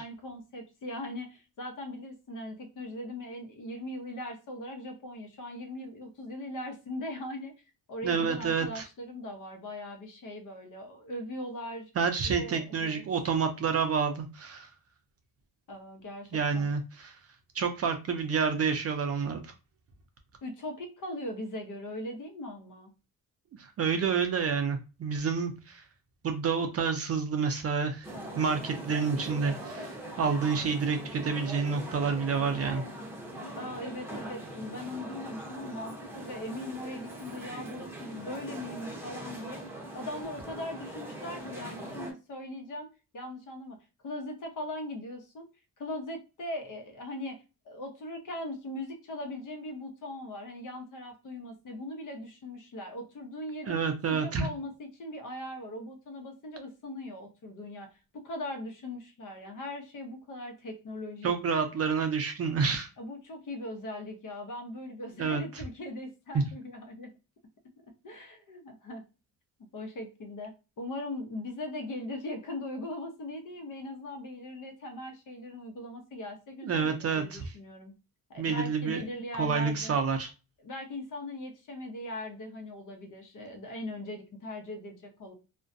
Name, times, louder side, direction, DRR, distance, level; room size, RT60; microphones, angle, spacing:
voice 1, 0.0-7.5 7.9-11.9 12.2-13.0 15.7-16.7 20.4-22.9 33.5-42.9 43.1-43.8 44.0-45.5 45.8-47.4 47.6-53.8 54.1-57.9 58.1-61.3 63.0-67.1 68.0-69.0 69.7-77.9 78.3-79.9 80.6-85.3, left 1 dB, 55° left, 4 dB, 0.8 m, -40 dB
voice 2, 8.0-8.8 12.0-14.7 16.3-17.1 17.5-19.5 23.6-25.8 26.2-32.8 53.7-54.5 61.2-62.9 65.2-65.4 66.3-66.4 76.6-77.4 78.4-79.0 79.4-80.3, right 5 dB, 40° right, 5 dB, 0.4 m, -29 dB
sound 1, 28.0-42.1, right 1 dB, 5° right, 0.7 m, -41 dB
2.4 x 2.2 x 2.5 m, 0.30 s
cardioid pair, 105°, 38 cm